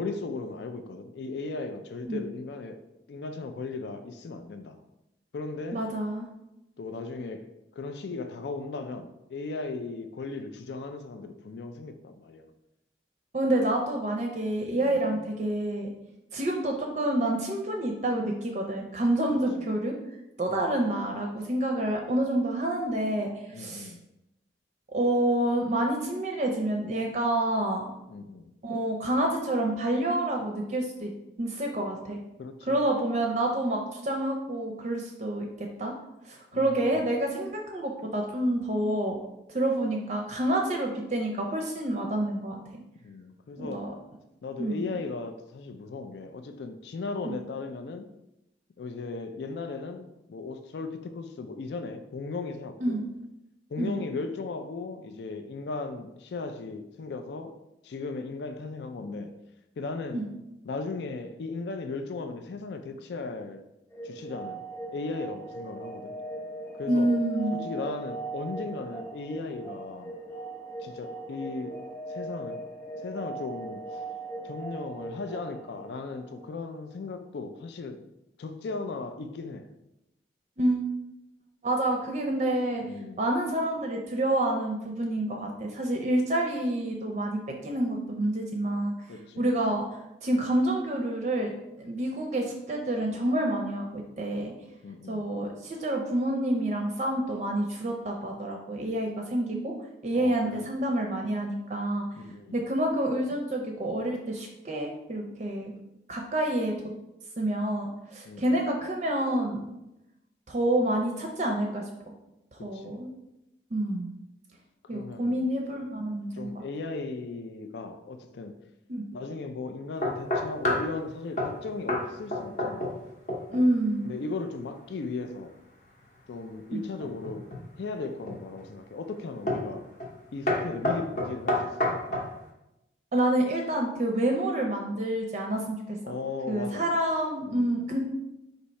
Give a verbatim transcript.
머릿속으로는 알고 있거든. 이 에이아이가 절대로 음, 인간의 인간처럼 권리가 있으면 안 된다. 그런데 맞아. 또 나중에 그런 시기가 다가온다면 에이아이 권리를 주장하는 사람들이 분명 생겼단 말이야. 어, 근데 나도 만약에 에이아이랑 되게 지금도 조금 난 친분이 있다고 느끼거든. 감정적 그치? 교류? 또 음, 다른 나라고 생각을 어느 정도 하는데, 음, 음, 어, 많이 친밀해지면 얘가 음, 음. 어, 강아지처럼 반려라고 느낄 수도 있, 을것 같아. 그렇지. 그러다 보면 나도 막 주장하고 그럴 수도 있겠다. 그러게 음, 내가 생각한 것보다 좀 더 들어보니까 강아지로 빗대니까 훨씬 와닿는 것 같아. 음. 그래서 나, 나도 음, 에이아이가 사실 무서운 게 어쨌든 진화론에 음, 따르면은 이제 옛날에는 뭐 오스트랄로피테쿠스 뭐 이전에 공룡이 살았고 음, 공룡이 음, 멸종하고 이제 인간 씨앗이 생겨서 지금의 인간이 탄생한 건데 그 나는 음. 나중에 이 인간이 멸종하면 세상을 대체할 주체자는 에이아이라고 생각을 하거든. 그래서 솔직히 음, 나는 언젠가는 에이아이가 진짜 이 세상을 세상을 좀 점령을 하지 않을까라는 좀 그런 생각도 사실 적지 않아 있긴 해. 음. 맞아. 그게 근데 음, 많은 사람들이 두려워하는 부분인 것 같아. 사실 일자리도 많이 뺏기는 것도 문제지만, 그렇지. 우리가 지금 감정 교류를 미국의 십 대들은 정말 많이 하고 있대. 음, 음, 그래서 실제로 부모님이랑 싸움도 많이 줄었다고 하더라고. 에이아이가 생기고 아, 에이아이한테 그래? 상담을 많이 하니까. 음, 근데 음, 그만큼 의존적이고 어릴 때 쉽게 이렇게 가까이에 뒀으면 음, 걔네가 크면 더 많이 찾지 않을까 싶어. 그치. 더, 음, 이거 그러면은 고민해볼 만한 문제인 좀 것 같아. 에이아이가 어쨌든 음, 나중에 뭐 인간을 대체하고 이런 사실 걱정이 없을 순 없잖아. 근데 음, 이거를 좀 막기 위해서 좀 음. 일차적으로 해야 될 거라고 생각해. 어떻게 하면 우리가 이 사태를 미리 방지를 할 수 있을까? 아, 나는 일단 그 메모를 만들지 않았으면 좋겠어. 어, 그 맞아. 사람, 음, 음, 그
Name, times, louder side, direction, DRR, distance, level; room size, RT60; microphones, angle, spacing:
voice 1, 0.0-2.8 3.1-4.8 5.3-5.8 6.8-12.5 14.8-15.2 19.6-19.7 20.5-20.9 23.5-24.0 28.1-28.5 32.4-32.8 36.5-37.1 43.0-43.9 44.4-48.1 48.8-53.0 53.7-57.6 57.8-59.4 59.8-60.2 60.6-63.6 64.0-64.6 64.9-66.1 66.7-67.1 67.6-70.1 70.8-71.8 72.1-72.6 73.0-73.8 74.4-78.0 78.4-79.7 82.8-83.2 89.1-89.5 94.8-95.3 100.1-100.7 102.1-102.6 108.2-108.6 112.6-113.0 114.8-115.5 116.3-118.6 119.1-123.0 124.0-125.6 126.3-127.5 127.8-129.9 130.3-132.2 136.0-136.9 137.4-137.9, left 3 dB, 70° left, 7 dB, 0.4 m, -37 dB
voice 2, 5.7-6.3 13.3-15.9 16.3-20.0 20.4-23.3 23.6-23.9 24.9-27.9 28.6-31.1 31.4-32.2 32.7-35.9 36.3-39.2 39.5-42.8 43.6-43.9 44.6-44.8 47.2-47.4 52.8-53.1 53.8-54.0 60.1-60.2 66.9-67.6 80.6-80.9 81.6-82.8 83.2-88.9 89.4-89.9 90.2-94.5 95.1-99.8 100.0-102.1 102.5-105.7 106.1-106.7 107.4-109.6 110.5-111.8 112.6-113.1 113.7-114.1 114.9-116.6 118.9-119.0 123.5-124.1 126.7-126.8 133.1-136.0 136.5-138.0, right 1 dB, 40° right, 1 dB, 0.5 m, -28 dB
sound 1, 63.9-76.7, right 2 dB, 10° left, 0.9 m, -39 dB
sound 2, 120.0-120.9 121.4-121.6 121.9-122.1 122.3-123.0 123.3-123.7 127.0-127.7 128.3-128.7 129.5-129.7 130.0-130.2 130.5-132.3, left 1 dB, 45° left, 0.8 m, -28 dB
4.4 x 2.7 x 4.1 m, 0.89 s
head